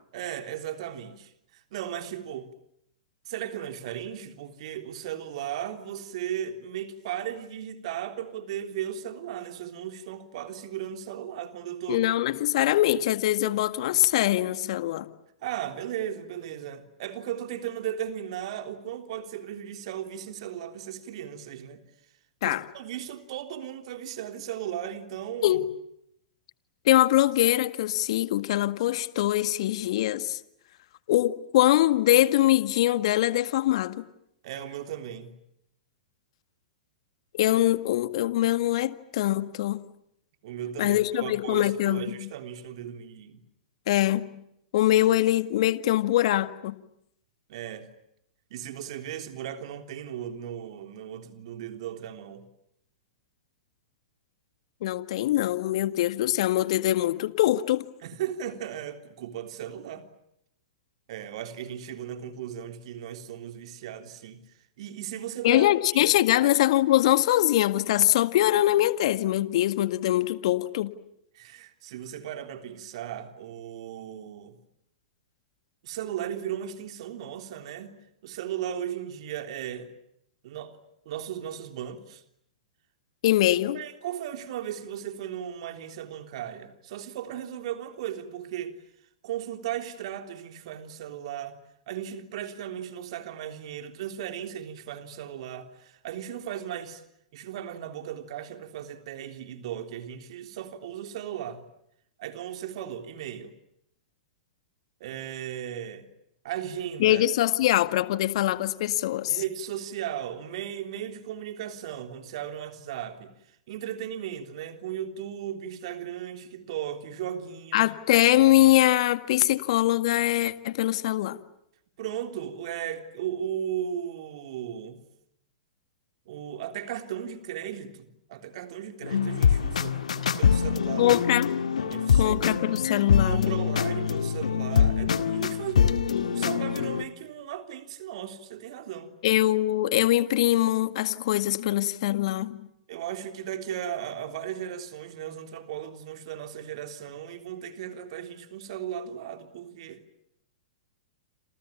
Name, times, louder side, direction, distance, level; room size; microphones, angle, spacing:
voice 1, 0.1-2.5 3.3-12.1 15.4-21.8 22.4-25.6 34.4-35.4 40.4-43.4 47.5-47.9 48.5-52.5 58.0-60.1 61.1-64.4 64.8-66.1 66.3-66.5 71.3-74.5 75.8-77.9 78.2-79.9 80.4-80.7 81.1-82.2 83.7-88.8 89.2-91.6 91.9-97.0 97.3-101.6 102.2-103.5 105.0-106.1 106.4-107.2 109.3-113.3 113.7-117.9 122.0-125.0 126.3-131.2 131.8-132.4 133.2-139.1 142.9-150.0, right 10 dB, 50° right, 3.5 m, -36 dB
voice 2, 11.9-15.1 22.4-22.6 25.4-25.6 26.9-30.4 31.1-34.0 37.3-39.8 40.8-42.3 43.9-44.4 44.7-46.8 54.8-57.9 65.4-70.9 83.2-83.8 107.0-109.4 117.7-121.4 131.0-131.5 132.2-133.6 139.2-142.6, left 14 dB, 50° left, 1.9 m, -23 dB
sound 1, 129.0-137.0, left 7 dB, 65° left, 1.9 m, -24 dB
28.5 x 28.0 x 7.3 m
figure-of-eight pair, 105°, 4 cm